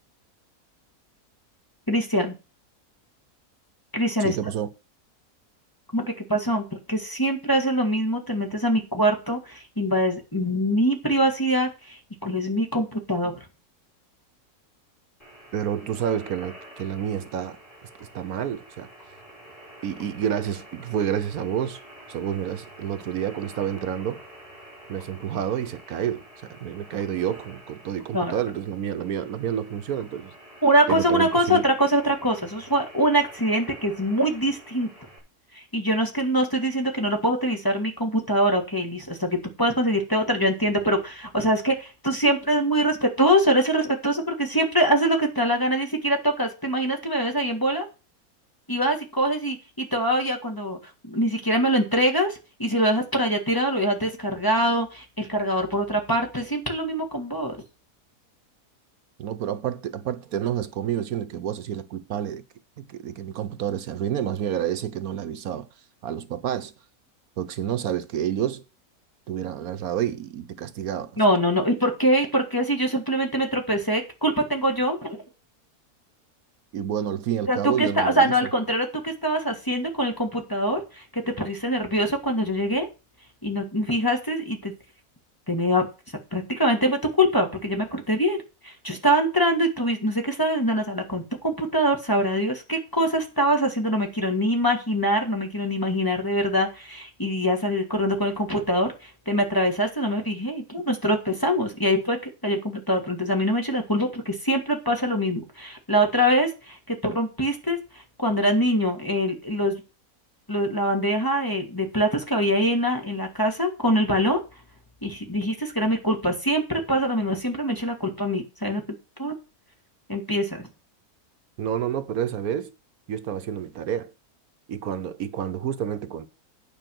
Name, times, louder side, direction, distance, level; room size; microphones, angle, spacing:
voice 1, 1.9-2.3 3.9-4.3 5.9-6.0 6.3-13.4 28.1-28.3 30.6-34.9 35.7-47.9 48.7-50.8 51.1-57.6 71.2-75.2 77.5-82.9 83.4-84.7 85.5-85.8 86.3-102.2 102.4-107.8 108.2-109.8 110.5-114.4 115.0-118.8 119.2-119.3 120.1-120.7, equal, 15° left, 1.6 m, -24 dB
voice 2, 4.2-4.7 15.5-17.6 18.0-18.9 19.8-21.8 22.1-24.2 24.9-30.3 30.9-31.7 59.2-62.4 62.8-65.7 66.0-66.7 67.4-68.6 69.3-71.1 76.7-78.5 121.6-122.7 123.1-124.1 124.7-126.3, right 9 dB, 75° right, 1.2 m, -29 dB
sound 1, 15.2-35.2, right 1 dB, 30° left, 6.4 m, -48 dB
9.0 x 5.2 x 7.6 m
omnidirectional pair, 1.6 m